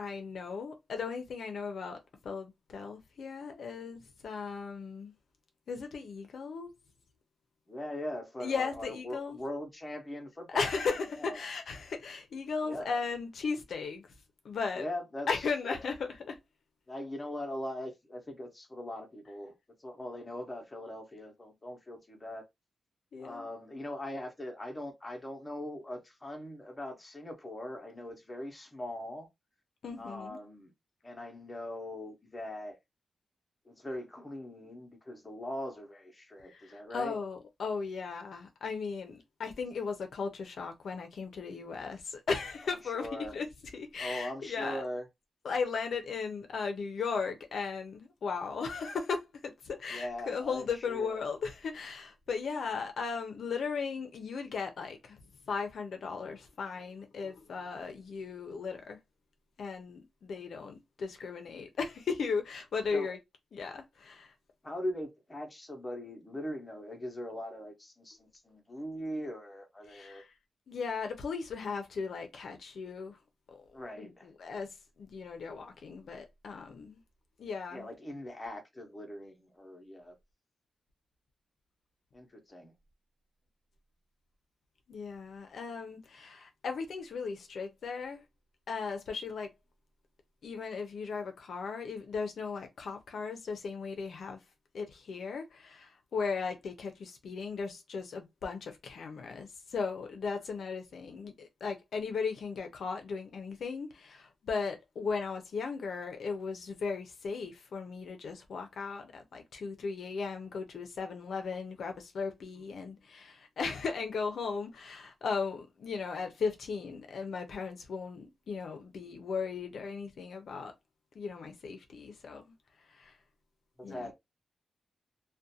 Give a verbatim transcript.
I know. The only thing I know about Philadelphia is, um, is it the Eagles? Yeah, yeah. For, yes, uh, the Eagles. World champion football. Yeah. Eagles yeah. and cheesesteaks. But yeah, that's, I don't know. I, you know what? A lot. I, I think that's what a lot of people. That's what all they know about Philadelphia. Don't don't feel too bad. Yeah. Um, you know, I have to. I don't. I don't know a ton about Singapore. I know it's very small, mm-hmm. um, and I know that it's very clean because the laws are very strict. Is that right? Oh, oh yeah. I mean, I think it was a culture shock when I came to the U S for sure. me to see. Oh, I'm yeah. sure. I landed in uh, New York, and wow, it's yeah, a whole I'm different sure. world. But yeah, um, littering, you would get like five hundred dollars fine if uh, you litter, and they don't discriminate you whether so, you're yeah. How do they catch somebody littering though? Like, is there a lot of like some some some movie or are there? Yeah, the police would have to like catch you. Right. As you know, they're walking, but um, yeah. Yeah, like in the act of littering, or yeah. Interesting. Yeah. Um, everything's really strict there, uh, especially like even if you drive a car, if there's no like cop cars the same way they have it here, where like they catch you speeding. There's just a bunch of cameras, so that's another thing. Like anybody can get caught doing anything, but when I was younger, it was very safe for me to just walk out at like two, three a m, go to a seven eleven, grab a Slurpee, and and go home. Um, you know, at fifteen, and my parents won't, you know, be worried or anything about, you know, my safety. So. What's yeah. that?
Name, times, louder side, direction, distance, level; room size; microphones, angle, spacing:
voice 1, 0.0-2.0 2.2-5.1 5.7-6.7 8.4-9.4 10.5-14.1 14.4-14.9 15.3-16.4 23.1-23.5 29.8-30.4 36.4-43.5 43.7-44.9 45.4-55.2 55.5-59.0 59.6-63.2 63.5-64.3 69.9-70.3 70.7-73.2 73.5-73.6 74.0-77.0 77.4-77.9 84.9-88.2 88.7-89.5 90.4-94.4 94.7-120.7 121.1-122.5 122.9-123.2 123.8-124.1, left 5 dB, 65° left, 0.5 m, -37 dB
voice 2, 7.7-10.7 11.2-11.4 12.6-12.9 14.8-15.8 16.9-19.5 19.8-22.4 23.2-29.3 30.0-30.7 31.0-32.8 33.7-37.2 42.9-43.4 44.0-45.0 49.9-51.2 62.9-63.1 64.6-70.2 73.7-74.3 77.7-80.1 82.1-82.7 123.9-124.1, left 1 dB, 15° left, 0.6 m, -41 dB
2.4 x 2.1 x 2.6 m
wide cardioid pair, 170°, 0 cm